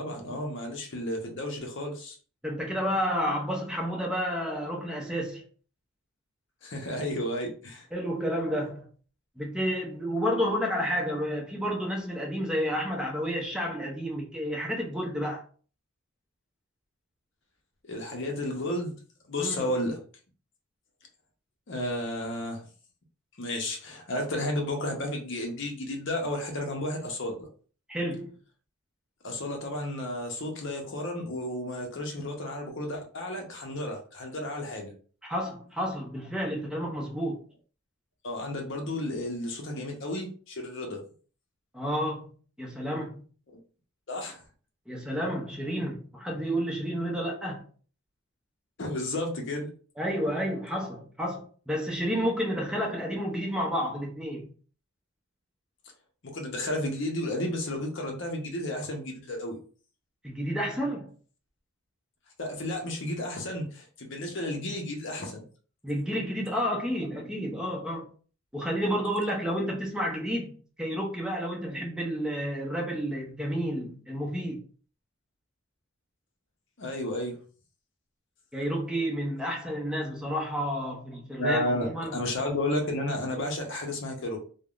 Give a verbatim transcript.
طبعا اه، معلش في ال- في الدوش دي خالص. ده انت كده بقى عباسة حمودة بقى ركن اساسي. ايوه ايوه. حلو الكلام ده. بت... وبرضه هقول لك على حاجه، في برضه ناس من القديم زي احمد عدويه، الشعب القديم، الك- حاجات الجولد بقى. الحاجات الجولد، بص امم. هقول لك. آه ماشي. انا اكتر حاجه بكره بحبها في الج- الجيل الجديد ده، اول حاجه رقم واحد اصاله. حلو. اصاله طبعا، آه، صوت لا يقارن وما يقارنش في الوطن العربي كله، ده اعلى حنجره حنجره اعلى حاجه. حصل حصل بالفعل، انت كلامك مظبوط. اه عندك برضو اللي صوتها جميل قوي، شيرين رضا. اه يا سلام. صح. يا سلام شيرين، وحد يقول لشيرين رضا لا؟ بالظبط كده. ايوه ايوه، حصل حصل. بس شيرين ممكن ندخلها في القديم والجديد مع بعض الاثنين. ممكن ندخلها في الجديد والقديم، بس لو جيت قارنتها في الجديد هي احسن من الجديد قوي. في الجديد احسن. لا في لا مش في الجديد احسن، في بالنسبه للجيل الجديد احسن. للجيل الجديد اه، اكيد اكيد، اه اه. وخليني برضه اقول لك، لو انت بتسمع جديد كايروكي بقى، لو انت بتحب ال- الراب الجميل المفيد، ايوه ايوه. كايروكي من احسن الناس بصراحه في في الراب انا أنا عموما. مش عاوز اقول لك ان انا انا بعشق حاجه اسمها كيروك.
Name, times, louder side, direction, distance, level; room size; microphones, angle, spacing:
voice 1, 0.0-2.2 6.6-7.9 17.8-19.0 19.3-20.0 21.7-22.6 23.4-27.5 29.2-34.9 38.2-41.0 43.5-43.6 44.1-44.4 48.8-49.7 56.2-59.6 62.4-65.4 76.8-77.4 81.4-84.4, left 1 dB, 55° left, 0.7 m, -32 dB
voice 2, 2.4-5.4 7.9-8.9 9.4-15.4 19.3-19.7 27.9-28.3 35.2-37.4 41.7-42.3 42.6-43.2 44.9-47.6 50.0-54.5 60.2-61.1 65.8-68.1 68.5-70.5 70.8-74.6 78.5-82.1, equal, 5° right, 0.5 m, -30 dB
3.3 x 2.1 x 2.3 m
head